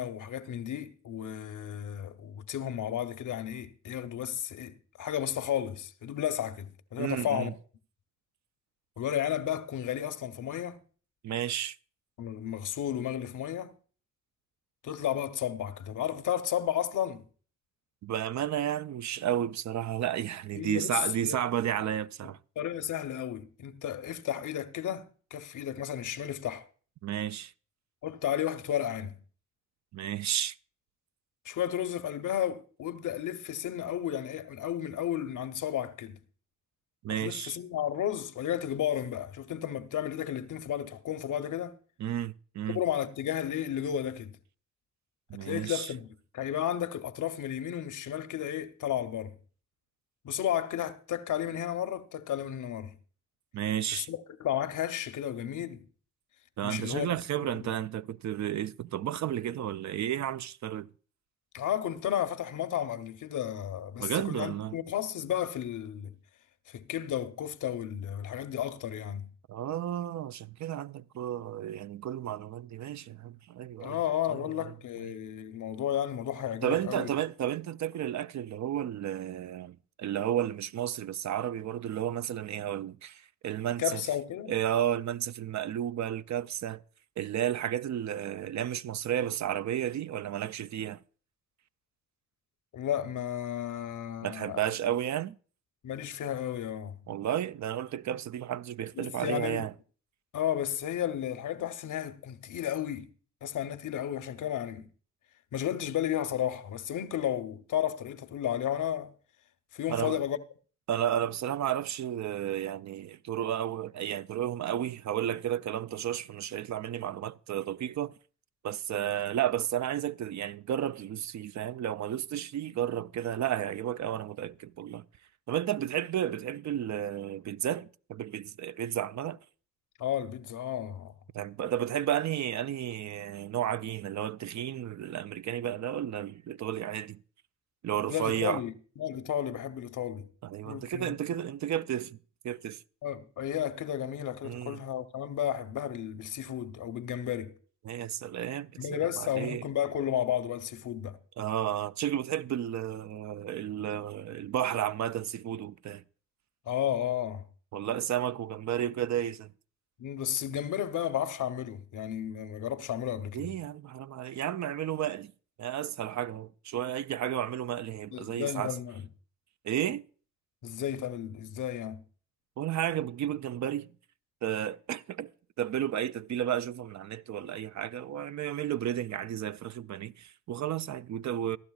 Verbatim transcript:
وحاجات من دي و... وتسيبهم مع بعض كده، يعني ايه ياخدوا بس إيه حاجه بسيطه خالص، يا دوب لسعه كده بعدين ترفعهم. امم. والورق العنب بقى تكون غالي اصلا في ميه، ماشي. مغسول ومغلي في ميه. تطلع بقى تصبع كده، بعرف تعرف تصبع اصلا. بأمانة يعني مش قوي بصراحة، لا يعني دي هي صع... بص، دي هي صعبة دي عليا بصراحة. طريقه سهله قوي. انت افتح ايدك كده، كف ايدك مثلا الشمال افتحه، ماشي. حط عليه واحده ورق عنب، ماشي. شويه رز في قلبها، وابدا لف سنه اول، يعني ايه من اول من اول من عند صابعك كده. هتلف ماشي. سنه على الرز وبعد كده تجبارن بقى. شفت انت لما بتعمل ايدك الاتنين في بعض تحكهم في بعض كده، امم. امم. تبرم على الاتجاه اللي ايه اللي جوه ده كده. هتلاقيه اتلف ماشي. معاك. هيبقى عندك الاطراف من اليمين ومن الشمال كده ايه طالعه لبره. بصبعك كده هتتك عليه من هنا مره، تتك عليه من هنا مره. ماشي. الصبع يطلع معاك هش كده وجميل. طب مش انت اللي هو شكلك خبرة، انت انت كنت ب... إيه، كنت طباخ قبل كده ولا ايه؟ ايه يا عم الشطارة دي؟ اه كنت انا فاتح مطعم قبل كده، بس بجد كنت انا كنت والله؟ متخصص بقى في ال... في الكبده والكفته وال... والحاجات دي اكتر يعني. اه عشان كده عندك كو- يعني كل المعلومات دي، ماشي يا عم. ايوه اه ايوه اه انا بقول ايوه لك، آه، ايوه. الموضوع يعني الموضوع طب هيعجبك انت طب قوي. انت طب انت بتاكل الاكل اللي هو ال- اللي هو اللي مش مصري بس عربي برضو، اللي هو مثلا ايه هقول لك، كبسه المنسف. وكده. اه آه، المنسف، المقلوبة، الكبسة، اللي هي الحاجات ال- اللي هي مش مصرية بس عربية دي، ولا مالكش فيها؟ لا ما تحبهاش قوي يعني؟ ماليش فيها قوي اه. والله ده انا قلت الكبسة دي محدش بيختلف بس عليها يعني يعني. اه بس هي ال- الحاجات دي بحس انها بتكون تقيله قوي، اسمع انها تقيله قوي، عشان كده يعني ما شغلتش بالي بيها صراحه. بس ممكن لو تعرف طريقتها تقول لي عليها، وانا في يوم فاضي انا ابقى اجرب. انا انا بصراحه ما اعرفش آه، يعني طرق أو يعني طرقهم قوي، هقول لك كده كلام طشاش فمش هيطلع مني معلومات دقيقه. بس آه، لا بس انا عايزك ت- يعني تجرب تدوس فيه، فاهم؟ لو ما دوستش فيه جرب كده، لا هيعجبك قوي انا متاكد والله. طب انت بتحب بتحب البيتزات؟ بتحب البيتزا البيتزا عامه؟ اه البيتزا اه. بتحب ده بتحب انهي انهي نوع عجين، اللي هو التخين الامريكاني بقى ده، ولا الايطالي عادي اللي هو لا الرفيع؟ ايطالي، لا الايطالي بحب الايطالي. ايوه انت كده انت يمكن كده انت كده بتفهم كده بتفهم. آه، هي كده جميله كده مم. تاكلها، وكمان بقى احبها بال- بالسي فود او بالجمبري. يا سلام يا جمبري سلام بس، او ممكن عليك. بقى كله مع بعضه بقى السي فود بقى. اه شكله بتحب ال ال البحر عامة، سي فود وبتاع. اه اه. والله سمك وجمبري وكده دايس انت. بس الجمبري بقى ما بعرفش اعمله، يعني ما ما جربتش اعمله قبل كده. ليه يا عم حرام عليك يا عم، اعمله مقلي. يا اسهل حاجة اهو، شوية اي حاجة واعمله مقلي هيبقى زي ازاي ده عسل. المقلي؟ ايه؟ ازاي تعمل ازاي يعني؟ اول حاجة بتجيب الجمبري، ت- تتبله بأي تتبيلة بقى، شوفها من على النت ولا أي حاجة، واعمل له بريدنج عادي زي فراخ البانيه وخلاص عادي.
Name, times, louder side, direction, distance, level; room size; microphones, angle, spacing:
voice 1, 0.0-7.5 9.0-10.8 12.2-13.7 14.8-17.2 20.5-21.4 22.2-22.3 22.6-26.6 28.0-29.2 31.4-36.2 37.2-41.8 42.7-44.4 45.4-46.1 46.3-49.4 50.2-52.9 53.9-55.8 56.6-57.1 57.4-57.6 61.5-66.2 66.7-69.3 73.8-77.1 83.8-84.5 92.7-94.7 95.8-97.0 99.0-99.7 100.3-103.1 103.4-104.9 105.5-109.1 109.7-110.4 130.0-131.1 138.1-140.3 140.6-141.2 143.0-147.5 148.8-151.2 156.7-157.5 160.0-163.5 168.1-169.0 170.6-172.0, left 10 dB, 70° left, 0.9 m, -33 dB
voice 2, 7.0-7.5 11.2-11.8 18.0-22.4 27.0-27.5 29.9-30.5 37.0-37.6 42.0-42.8 45.3-45.9 53.5-54.1 56.6-60.9 64.0-64.7 69.5-74.0 74.3-74.5 76.6-84.0 84.5-86.8 87.2-91.0 94.2-95.3 97.1-99.7 109.9-110.2 110.9-118.1 118.6-125.0 125.5-129.4 131.3-137.2 137.8-138.6 140.4-142.2 142.4-142.8 144.4-144.8 147.9-148.7 149.0-149.6 151.4-156.0 157.7-159.5 163.3-165.3 165.6-168.7 169.6-170.0 172.6-173.9 174.4-175.3 175.6-181.6, right 11 dB, 60° right, 0.5 m, -32 dB
15.5 x 12.0 x 2.4 m
supercardioid pair, 45°, 31 cm